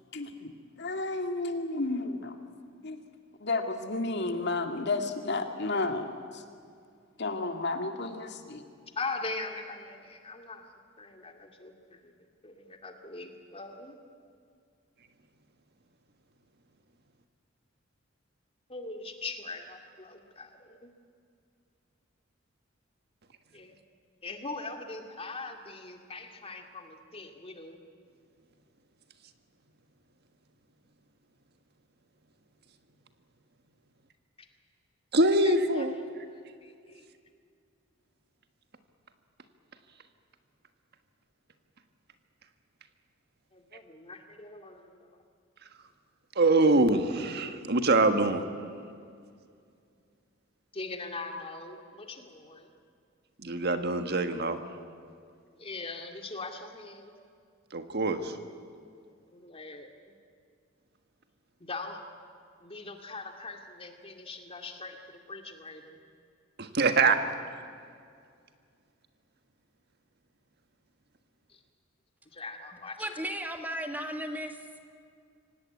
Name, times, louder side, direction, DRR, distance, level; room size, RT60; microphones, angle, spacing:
voice 1, 0.1-2.4 2.8-3.0 3.4-6.4 7.2-8.6, left 3 dB, 60° left, 5 dB, 2.0 m, -32 dB
voice 2, 9.0-12.1 12.4-14.0 18.7-20.9 23.5-23.8 24.2-27.8 34.4-34.5 35.4-36.0 36.3-37.1 43.5-45.0 50.7-52.7 55.5-57.1 59.3-59.9 61.6-62.0 62.6-66.0 71.5-71.6 72.3-73.3, left 3 dB, 30° left, 4 dB, 2.3 m, -41 dB
voice 3, 35.1-35.9 46.3-48.4 53.4-54.6 57.7-58.3 66.6-67.2, right 2 dB, 55° right, 8 dB, 1.5 m, -24 dB
voice 4, 73.0-74.6, equal, 10° right, 5 dB, 1.7 m, -35 dB
25.5 x 17.5 x 9.6 m, 2.3 s
head